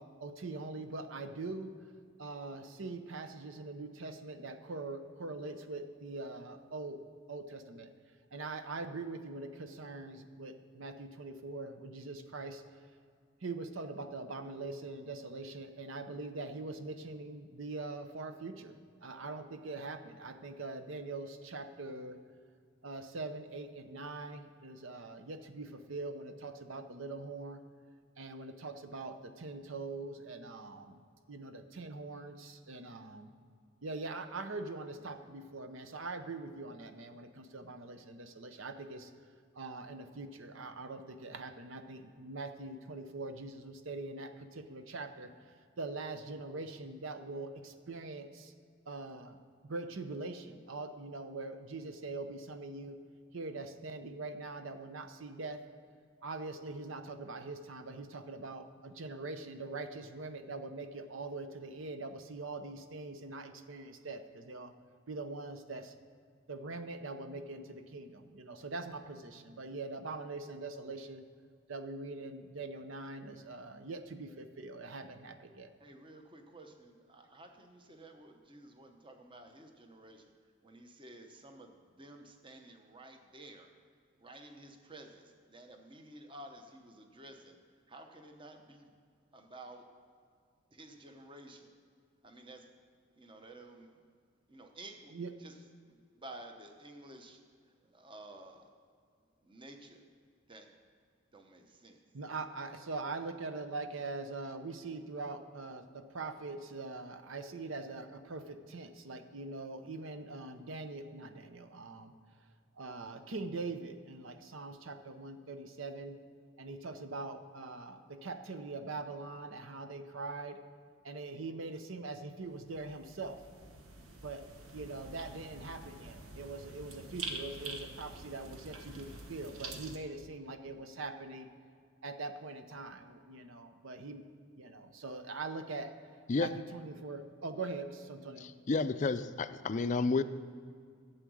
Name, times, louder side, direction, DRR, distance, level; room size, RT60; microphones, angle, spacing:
voice 1, 0.0-1.7 2.2-7.0 7.3-7.9 8.3-12.6 13.4-18.8 19.0-22.2 22.8-27.6 28.2-33.3 33.8-39.1 39.5-45.3 45.8-48.5 48.9-49.4 49.6-53.0 53.3-55.6 56.2-64.7 65.1-65.9 66.5-71.2 71.7-75.7 95.1-95.3 102.1-112.1 112.8-116.2 116.6-120.6 121.0-123.4 124.2-124.4 124.7-131.5 132.0-134.3 134.6-135.9 136.4-138.5, right 3 dB, 70° right, 9 dB, 0.8 m, -43 dB
voice 2, 75.8-80.3 80.6-83.7 84.2-87.6 87.9-89.0 89.3-89.8 90.7-91.7 92.2-92.6 93.2-93.9 94.5-95.1 95.4-95.5 95.9-97.4 97.9-98.7 99.4-100.0 100.5-100.7 101.3-102.0, right 1 dB, 25° right, 4 dB, 0.9 m, -52 dB
sound 1, 122.4-130.0, right 3 dB, 90° right, 1.1 m, -46 dB
voice 3, 138.4-140.2, left 3 dB, 35° left, 12 dB, 0.4 m, -31 dB
12.0 x 7.9 x 6.2 m, 2.2 s
head